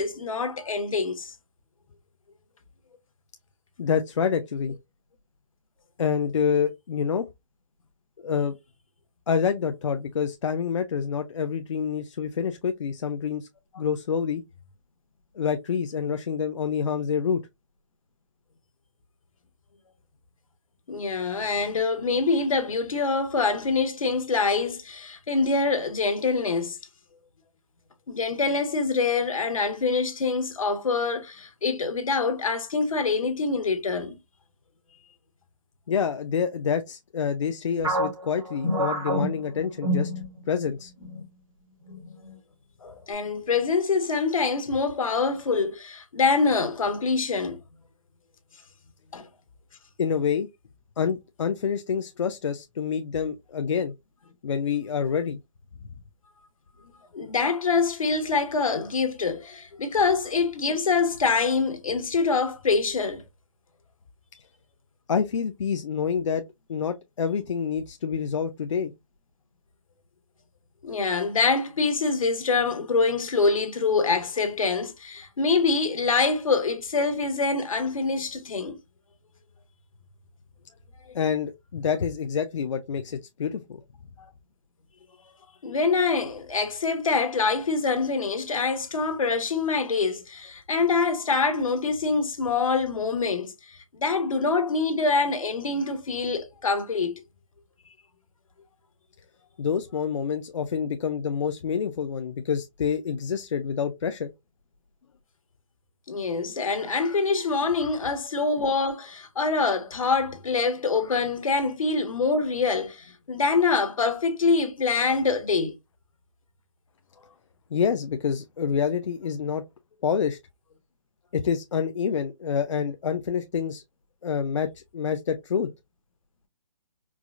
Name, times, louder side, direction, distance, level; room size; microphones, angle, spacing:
voice 1, 0.0-1.3 20.9-26.8 28.1-34.2 42.8-47.6 49.1-49.3 57.1-63.2 70.8-78.8 85.6-97.2 106.1-115.7, left 4 dB, 80° left, 1.0 m, -25 dB
voice 2, 3.8-4.7 6.0-7.2 8.2-8.5 9.3-13.5 13.8-14.4 15.3-17.4 35.9-40.1 40.5-40.9 50.0-50.5 51.0-53.9 54.4-55.4 65.1-66.4 66.7-68.9 81.1-83.8 99.6-104.3 117.7-119.6 120.0-120.4 121.3-123.8 124.2-125.7, left 7 dB, 65° left, 0.4 m, -27 dB
sound 1, 37.8-40.7 41.0-41.2 41.9-42.3, right 1 dB, 85° right, 1.9 m, -28 dB
4.6 x 2.0 x 2.4 m
hypercardioid pair, 170°, 17 cm